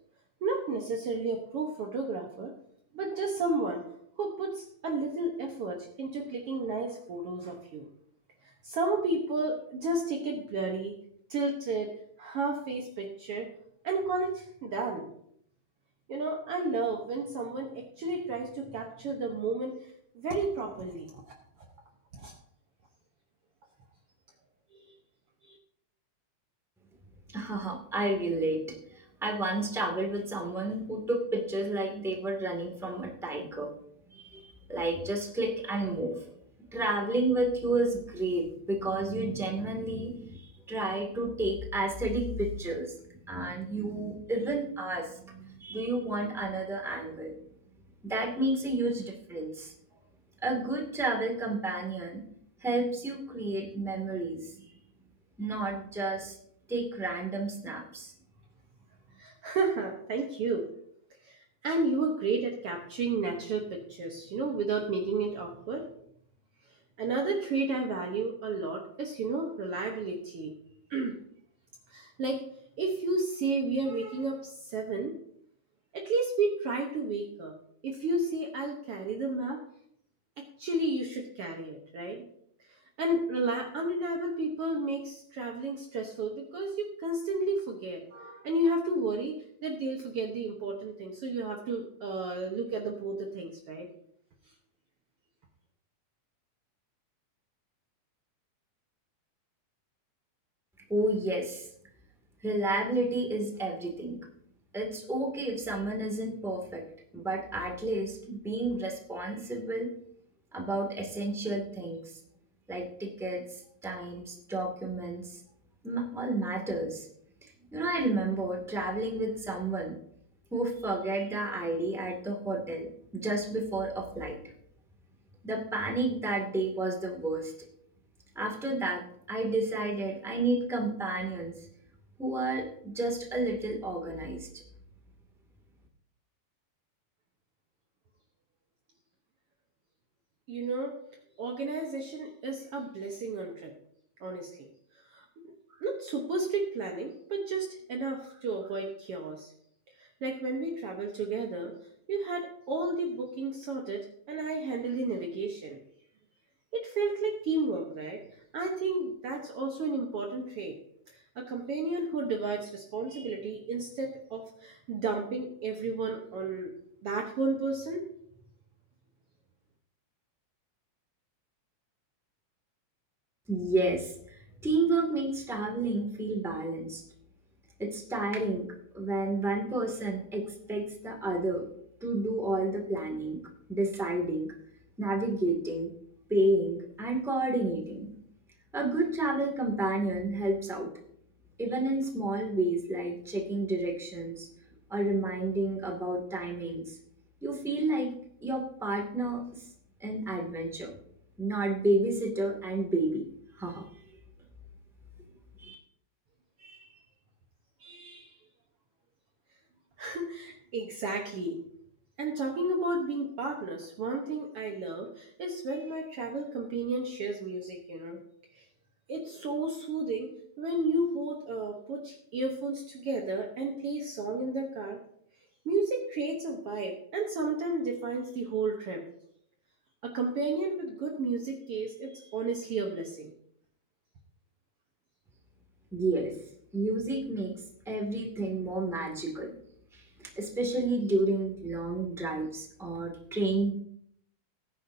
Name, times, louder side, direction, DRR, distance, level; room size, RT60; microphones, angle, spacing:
voice 1, 0.4-2.5 2.9-3.8 4.2-7.9 8.6-11.0 11.3-11.9 12.2-13.5 13.8-15.1 16.1-19.8 20.2-21.3 22.1-22.3 24.7-24.9 25.5-25.6 59.2-60.7 61.2-65.9 67.0-70.5 70.9-71.1 71.9-72.4 72.8-75.2 75.9-77.5 77.8-79.6 80.4-82.2 82.7-93.9 140.5-141.0 141.4-143.7 144.2-144.7 145.1-145.3 145.7-149.5 150.0-151.7 152.1-154.0 154.3-155.8 156.7-158.2 158.5-160.8 161.1-166.7 167.0-168.0 206.6-207.0 207.8-208.3 210.0-211.6 212.2-218.2 218.5-218.6 219.1-220.3 220.6-225.0 225.7-229.0 230.0-233.3, right 3 dB, 60° right, 1 dB, 1.9 m, -32 dB
voice 2, 27.3-28.6 28.9-33.7 34.1-36.3 36.7-47.3 48.0-49.7 50.4-52.2 52.6-54.7 55.4-56.4 56.7-58.1 100.9-101.7 102.4-104.2 104.7-106.8 107.1-109.9 110.5-112.2 112.7-115.4 115.8-117.1 117.7-120.0 120.5-124.4 125.4-127.5 128.3-131.5 132.2-134.6 173.5-177.0 177.8-178.6 178.9-181.7 182.0-183.4 183.7-184.5 185.0-185.9 186.3-188.1 188.7-190.9 191.6-194.5 194.9-197.0 197.4-198.1 198.4-199.6 200.0-200.9 201.4-203.2 203.6-203.9 205.6-205.7 235.9-236.4 236.7-237.5 237.9-239.5 239.9-243.7, right 2 dB, ahead, 0 dB, 1.8 m, -31 dB
19.0 x 10.0 x 2.8 m, 0.67 s
omnidirectional pair, 3.5 m